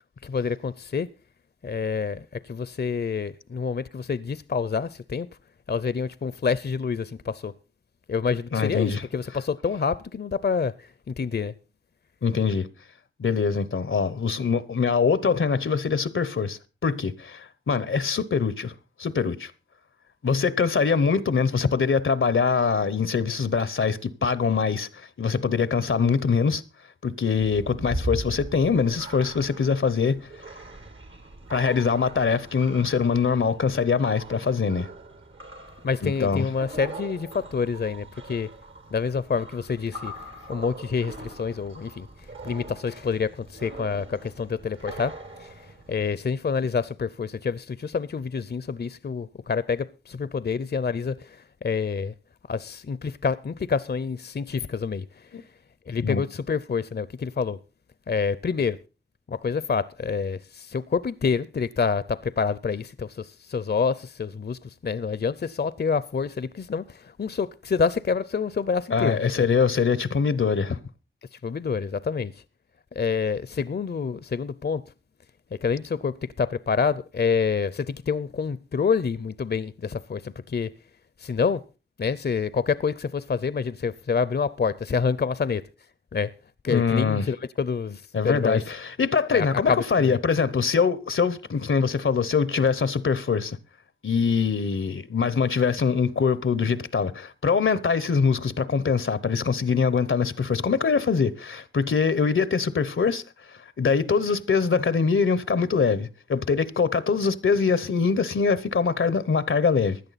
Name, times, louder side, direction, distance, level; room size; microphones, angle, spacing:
voice 1, 0.2-1.1 1.6-5.3 5.7-7.5 8.1-11.5 35.8-38.5 38.9-40.1 40.5-42.1 42.4-45.1 45.4-45.5 45.9-52.1 52.5-55.1 55.9-57.6 58.1-58.8 59.3-69.5 71.4-72.3 73.0-74.8 75.6-80.7 81.2-81.6 82.0-85.6 86.1-86.3 86.6-88.6 89.3-89.8 90.1-90.2, left 5 dB, 55° left, 0.5 m, -27 dB
voice 2, 8.5-9.0 12.2-12.7 13.2-18.7 19.0-19.5 20.2-26.6 27.0-30.2 31.5-34.9 36.0-36.5 56.0-56.2 68.9-70.8 86.7-87.3 88.1-93.6 94.0-103.2 103.8-110.0, left 5 dB, 85° left, 0.8 m, -23 dB
sound 1, 27.3-46.1, right 1 dB, 75° right, 2.2 m, -40 dB
16.0 x 10.5 x 4.1 m
wide cardioid pair, 45°, 20 cm